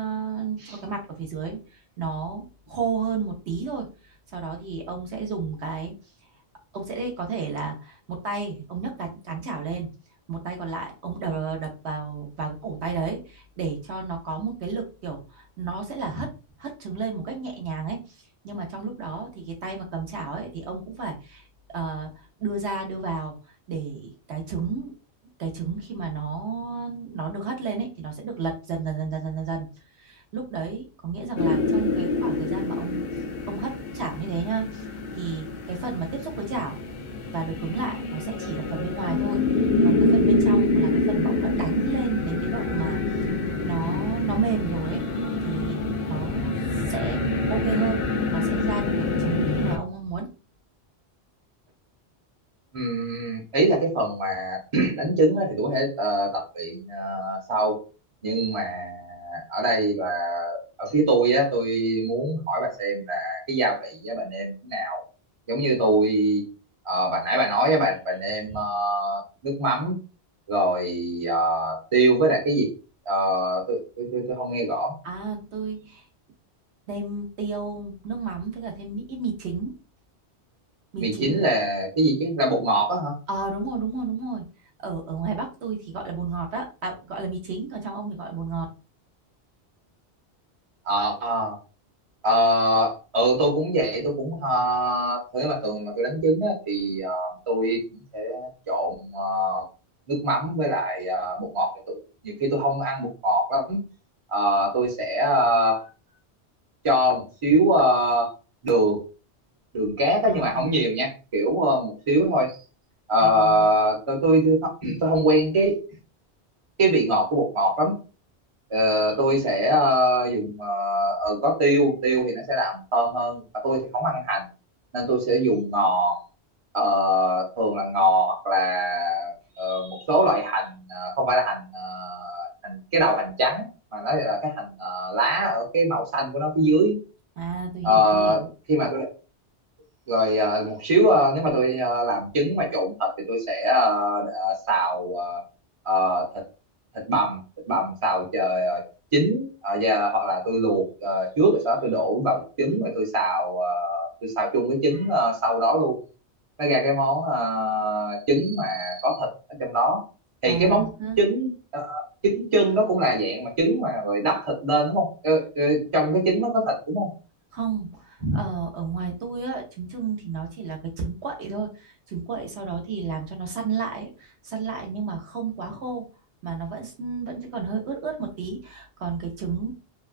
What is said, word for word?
cho cái mặt ở phía dưới nó khô hơn một tí thôi. Sau đó thì ông sẽ dùng cái ông sẽ có thể là một tay ông nhấc cán, cán chảo lên, một tay còn lại ông đập đập vào vào cổ tay đấy, để cho nó có một cái lực kiểu nó sẽ là hất hất trứng lên một cách nhẹ nhàng ấy. Nhưng mà trong lúc đó thì cái tay mà cầm chảo ấy thì ông cũng phải uh, đưa ra đưa vào để cái trứng cái trứng khi mà nó nó được hất lên ấy thì nó sẽ được lật dần dần dần dần dần dần dần. Lúc đấy có nghĩa rằng là trong cái khoảng thời gian mà ông ông hất chảo như thế nhá, thì cái phần mà tiếp xúc với chảo và được cứng lại nó sẽ chỉ là phần bên ngoài thôi, còn cái phần bên trong là cái phần mà ông đã đánh lên đến cái độ mà nó nó mềm rồi ấy, thì nó sẽ ok hơn, nó sẽ ra được cái trứng mà ông mong muốn. Uhm, ý là cái phần mà đánh trứng thì cũng có thể uh, tập luyện uh, sau, nhưng mà ở đây và ở phía tôi á, tôi muốn hỏi bà xem là cái gia vị với bà nêm thế nào. Giống như tôi uh, bà nãy bà nói với bà bà nêm uh, nước mắm rồi uh, tiêu với lại cái gì uh, tôi, tôi, tôi, tôi không nghe rõ. À, tôi nêm tiêu, nước mắm với cả thêm ít mì chính. Mì, mì chính là cái gì, cái là bột ngọt á hả? Ờ à, đúng rồi đúng rồi đúng rồi. Ở ở ngoài Bắc tôi thì gọi là bột ngọt á, à, gọi là mì chính, còn trong ông thì gọi là bột ngọt. Ờ ờ ờ ừ, tôi cũng vậy, tôi cũng uh, nếu mà thường mà tôi đánh trứng á thì uh, tôi cũng sẽ trộn uh, nước mắm với lại uh, bột ngọt. Tôi, nhiều khi tôi không ăn bột ngọt lắm, uh, tôi sẽ uh, cho một xíu uh, đường đường cát đó, nhưng mà không nhiều nha, kiểu uh, một xíu thôi. Uh, tôi, tôi tôi tôi không quen cái cái vị ngọt của bột ngọt lắm. Uh, tôi sẽ uh, dùng uh, uh, có tiêu tiêu thì nó sẽ làm thơm hơn, và tôi thì không ăn hành nên tôi sẽ dùng ngò, uh, thường là ngò hoặc là uh, một số loại hành, uh, không phải là hành, uh, hành cái đầu hành trắng mà nó là cái hành uh, lá ở cái màu xanh của nó phía dưới. À, uh, khi mà tôi rồi uh, một xíu uh, nếu mà tôi uh, làm trứng mà trộn thịt thì tôi sẽ uh, uh, xào uh, uh, thịt thịt bằm thịt bằm xào chờ uh, chín, uh, yeah, hoặc là tôi luộc uh, trước rồi sau đó tôi đổ vào trứng rồi tôi xào uh, tôi xào chung với trứng uh, sau đó luôn, nó ra cái món uh, trứng mà có thịt ở trong đó. Thì cái món trứng uh, trứng chân nó cũng là dạng mà trứng mà rồi đắp thịt lên đúng không? Uh, uh, trong cái trứng nó có thịt đúng không? Không. Ờ, ở ngoài tôi á, trứng trưng thì nó chỉ là cái trứng quậy thôi, trứng quậy sau đó thì làm cho nó săn lại săn lại nhưng mà không quá khô, mà nó vẫn vẫn còn hơi ướt ướt một tí. Còn cái trứng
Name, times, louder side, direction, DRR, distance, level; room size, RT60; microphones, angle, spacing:
voice 1, 0.0-1.6 2.0-5.9 6.7-9.9 10.3-16.3 16.6-18.2 18.4-21.4 21.7-23.4 23.7-25.0 25.4-29.7 30.0-33.1 33.5-36.8 37.3-43.0 43.3-43.4 43.6-45.0 45.4-45.8 46.1-47.2 47.5-48.1 48.3-50.3 75.0-76.0 76.9-79.7 80.9-81.3 83.3-84.4 84.8-88.7 110.2-110.8 113.2-113.7 137.4-138.5 160.5-161.2 167.5-176.0 176.4-179.7, right 5 dB, 75° right, 2 dB, 0.9 m, -31 dB
sound 1, 31.4-49.8, left 2 dB, 60° left, 0.7 m, -26 dB
voice 2, 52.7-57.8 58.2-65.0 65.5-66.4 66.8-70.0 70.5-72.7 73.1-74.9 81.0-83.2 90.9-91.6 92.2-97.8 98.1-99.7 100.1-102.0 102.2-103.8 104.3-105.9 106.8-108.3 108.6-109.0 109.7-112.6 113.1-115.8 116.8-118.0 118.7-124.5 124.9-126.2 126.7-136.9 137.8-139.1 140.1-145.4 145.9-146.4 146.9-147.4 147.7-148.8 149.1-156.0 156.6-159.3 159.6-160.0 160.4-160.9 161.2-167.1 168.2-168.4, right 1 dB, 30° right, 0 dB, 0.8 m, -23 dB
2.6 x 2.2 x 2.4 m, 0.32 s
omnidirectional pair, 1.1 m